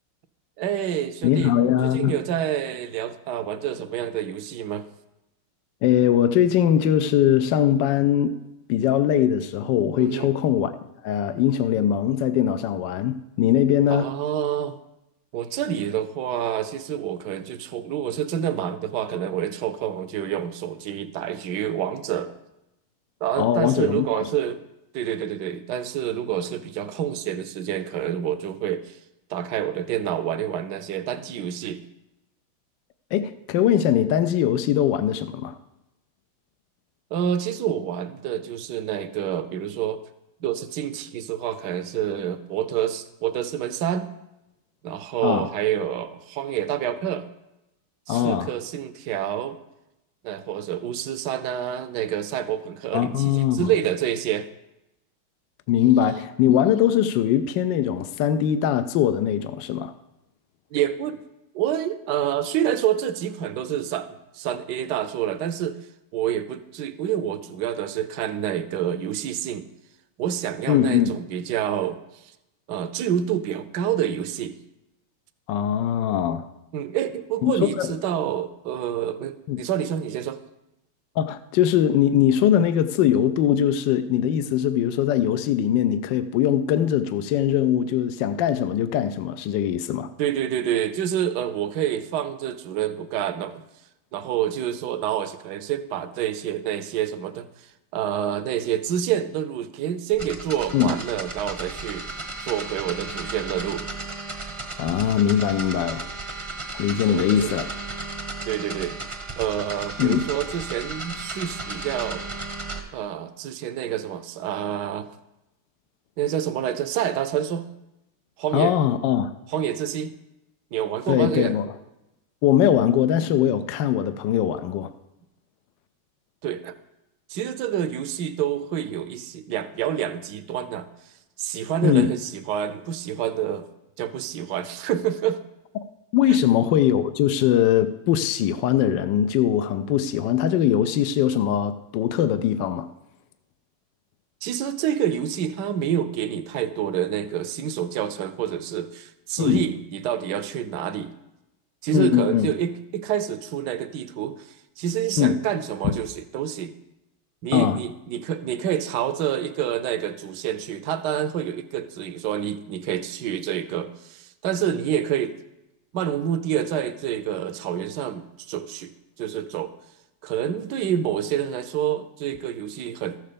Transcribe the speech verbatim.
哎，兄你好弟，最近有呀，在聊啊玩着什么样的游戏吗？诶，我最近就是上班比较累的时候，我会抽嗯哼。空玩呃英雄联盟，在电脑上玩。你那边呢？啊，我这里的话，其实我可能就抽，如果是真的忙的话，可能我会抽空就用手机打一局王者。然后，哦，但王者荣耀。是如果是对对对对对，但是如果是比较空闲的时间，可能我就会打开我的电脑玩一玩那些单机游戏。诶，可以问一下你单机游戏都玩的什么吗？呃，其实我玩的就是那个，比如说，如果是近期的话，可能是博德斯博德之门三，然后还啊有荒野大镖客、刺客啊信条，那或者巫师三啊，那个赛博朋克二零七七之类啊！的这一些。明白。你玩的都是属于偏那种三 D 大作的那种是吗？也不，我呃，虽然说这几款都是三三 A 大作了，但是我也不至于，因为我主要的是看那个游戏性，我想要那种嗯嗯。比较呃自由度比较高的游戏。啊，嗯，哎，不你过你知说的。道，呃，你说，你说，你先说。啊，就是你你说的那个自由度，就是你的意思是，比如说在游戏里面，你可以不用跟着主线任务，就想干什么就干什么，是这个意思吗？对对对对，就是呃，我可以放着主任不干了，然后就是说，然后我可能先把这些那些什么的，呃，那些支线任务先先给做完嗯。了，然后再去做回我的主线任务。啊，明白明白，理解你的是的，是的，意思了。对对对，呃，比如说嗯。之前 Switch 比较，呃，之前那个什么啊、那个叫什么来着，《塞尔达传说》荒哦野哦，荒野之息，你有玩过吗？对对，那个？我我没有玩过，但是我有看我的朋友玩过。对，其实这个游戏都会有一些两有两极端呐、喜欢的人很嗯。喜欢，不喜欢的叫不喜欢。为什么会有就是不喜欢的人就很不喜欢？他这个游戏是有什么独特的地方吗？其实这个游戏它没有给你太多的那个新手教程，或者是指引嗯你到底要去哪里。其实嗯可能就一嗯一开始出那个地图，其实你想干嗯什么就行都行。你啊你你可你可以朝着一个那个主线去，它当然会有一个指引说你你可以去这个，但是你也可以漫无目的的在这个草原上走去，就是走。可能对于某些人来说，这个游戏很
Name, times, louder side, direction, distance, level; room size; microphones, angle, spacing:
voice 1, 0.6-1.5 1.8-4.9 10.0-10.3 13.9-14.8 15.3-22.3 23.2-24.6 24.9-29.0 29.3-31.8 37.1-40.0 40.4-44.1 44.8-47.3 48.1-49.6 50.2-54.5 60.7-61.2 61.5-65.8 66.1-69.7 70.2-72.3 72.7-74.6 76.7-80.4 90.2-93.6 94.1-102.1 102.4-103.8 107.1-107.5 108.4-109.0 109.4-112.3 112.9-115.1 116.2-117.7 118.4-118.8 119.5-120.1 120.7-121.6 126.4-126.8 127.3-130.9 131.4-133.7 134.0-135.4 136.3-136.4 144.4-151.1 151.8-156.7 157.4-165.3 165.9-168.9 169.2-169.7 170.2-173.2, right 10 dB, 65° right, 1.1 m, -27 dB
voice 2, 1.2-2.2 5.8-8.4 8.7-10.7 11.0-14.1 23.4-24.1 33.1-35.5 45.2-45.5 48.1-48.5 52.9-53.7 55.7-59.9 70.7-71.1 75.5-76.5 77.4-77.9 79.5-79.6 81.2-90.1 100.7-100.9 104.8-106.1 106.7-107.7 110.0-110.2 118.5-119.3 121.1-121.7 122.4-124.9 131.8-132.1 136.1-142.9 149.4-149.7 151.9-152.5 155.2-155.4 157.5-157.8, left 10 dB, 75° left, 1.1 m, -21 dB
sound 1, 100.1-112.8, right 3 dB, 25° right, 0.6 m, -34 dB
13.5 x 6.5 x 6.8 m
omnidirectional pair, 2.4 m